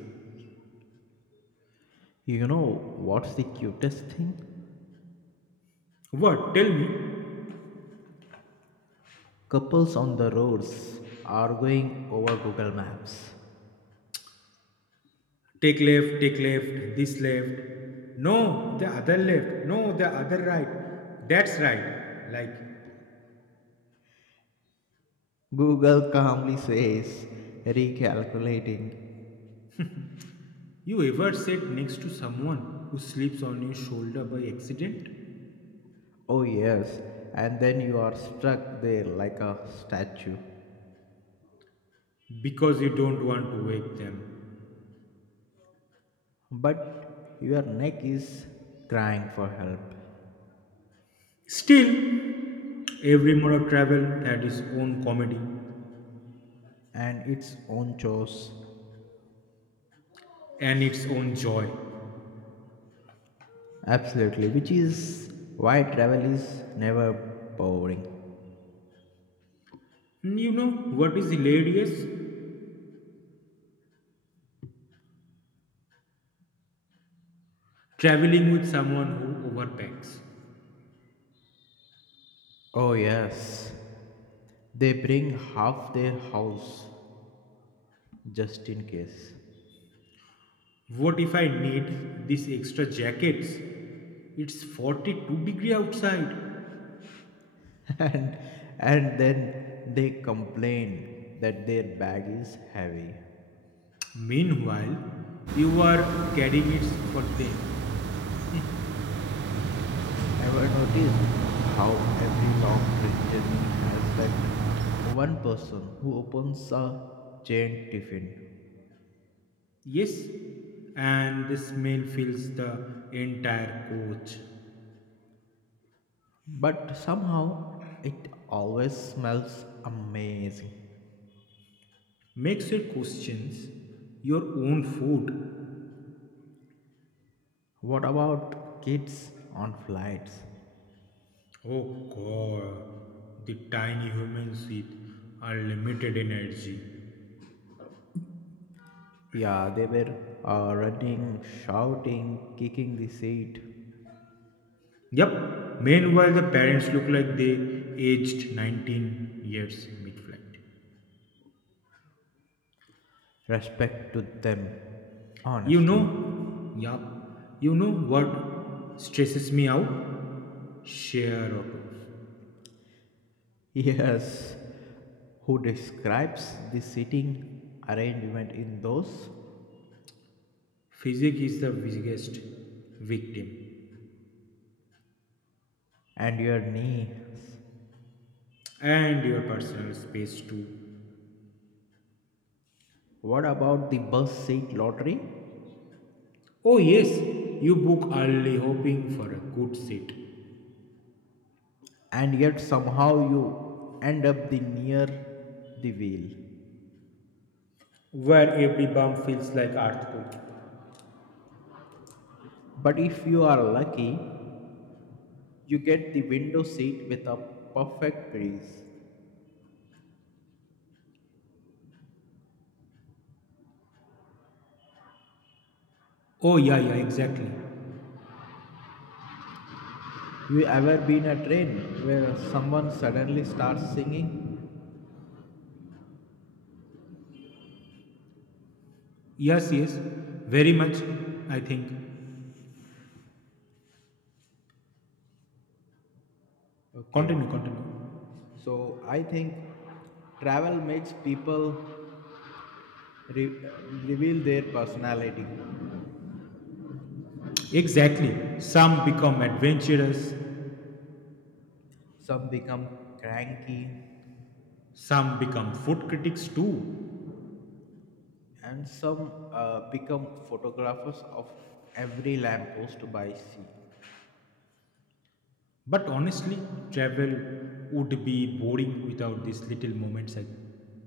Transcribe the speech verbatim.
You know what's the cutest thing? What? Tell me. Couples on the roads arguing over Google Maps. Take left, take left, this left. No, the other left. No, the other right. That's right. Like, Google calmly says, recalculating. you ever sat next to someone who sleeps on your shoulder by accident? Oh, yes, and then you are stuck there like a statue. Because you don't want to wake them. But your neck is crying for help. Still, every mode of travel had its own comedy. And its own chores. And its own joy. Absolutely, which is why travel is never boring. You know what is hilarious? Traveling with someone who overpacks. Oh, yes, they bring half their house just in case. What if I need these extra jackets? It's forty-two degree outside. and and then they complain that their bag is heavy. Meanwhile, you are carrying it for them. Ever noticed how every long trip journey has that one person who opens a giant tiffin? Yes, and the smell fills the entire coach. But somehow it always smells amazing. Makes you questions your own food. What about kids on flights? Oh god, the tiny humans with unlimited energy. Yeah, they were uh, running, shouting, kicking the seat. Yup. Meanwhile, the parents look like they aged nineteen years mid flight. Respect to them, You honestly. know, yup. You know what stresses me out? Share autos. Yes, who describes the seating arrangement in those? Physics is the biggest victim. And your knee. And your personal space too. What about the bus seat lottery? Oh, yes, you book early hoping for a good seat. And yet somehow you end up the near the wheel. Where every bump feels like earthquake. But if you are lucky, you get the window seat with a perfect breeze. Oh, yeah, yeah, exactly. You ever been a train where someone suddenly starts singing? Yes, yes, very much, I think. Okay. Continue, continue. So I think travel makes people re- reveal their personality. Exactly. Some become adventurous, Some become cranky, some become food critics too. and some uh, become photographers of every lamppost by sea. But honestly, travel would be boring without these little moments. I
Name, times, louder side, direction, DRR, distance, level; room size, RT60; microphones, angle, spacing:
voice 1, 2.3-4.3 9.5-11.0 11.2-13.3 25.5-27.2 27.7-28.9 36.3-37.0 37.3-40.4 46.5-46.8 47.4-48.5 48.9-49.8 56.9-58.5 59.1-59.2 60.2-60.6 63.5-65.3 65.6-67.2 67.6-68.1 82.7-83.8 84.7-86.9 88.2-89.3 97.9-99.5 99.9-101.0 101.4-103.2 110.4-111.2 111.6-114.3 115.0-117.0 117.5-118.3 126.5-127.6 128.0-128.1 128.5-130.7 137.8-138.4 138.9-140.4 148.8-149.0 149.3-150.1 150.4-153.5 163.5-164.7 165.4-166.0 173.7-174.6 175.4-177.4 177.9-179.3 186.2-187.1 193.2-195.2 202.1-203.5 204.0-205.2 205.8-206.3 210.4-210.8 211.1-214.5 215.7-217.4 217.7-218.6 225.0-225.1 228.2-236.2 236.7-237.9 246.9-247.4 248.7-250.0 250.3-257.7 262.2-262.9 263.2-264.0 267.3-267.7 268.6-271.4 271.9-273.7, left 6 dB, 80° left, 12 dB, 0.4 m, -28 dB
voice 2, 6.1-7.0 11.1-11.2 12.3-12.4 15.6-17.5 18.2-20.7 21.2-21.9 22.3-22.5 29.8-30.1 30.9-32.7 32.9-35.0 42.3-44.2 51.5-52.0 53.0-55.5 60.6-61.7 70.2-72.0 78.0-80.2 88.1-88.2 90.9-93.6 94.4-96.3 97.1-97.2 104.1-105.0 105.5-107.6 108.5-108.7 119.9-120.2 121.0-122.8 123.1-124.4 132.4-133.5 134.2-135.3 141.6-142.8 143.5-144.9 145.4-146.8 147.8-148.3 155.1-155.4 155.8-157.7 158.0-159.2 159.4-160.4 165.6-166.1 166.7-167.0 167.6-168.4 169.0-169.9 170.9-171.8 181.0-182.3 183.0-183.5 188.8-190.7 196.6-197.2 197.6-200.0 208.1-210.3 226.4-227.5 239.4-240.0 240.5-241.0 241.5-241.9 247.1-247.9 257.7-260.3 265.0-266.9 274.0-274.2 275.9-276.6 276.9-277.4 277.9-280.5, left 2 dB, 45° left, 9 dB, 0.7 m, -25 dB
sound 1, 105.5-115.1, right 4 dB, 55° right, 0.4 m, -28 dB
21.5 x 7.3 x 6.4 m, 2.8 s
head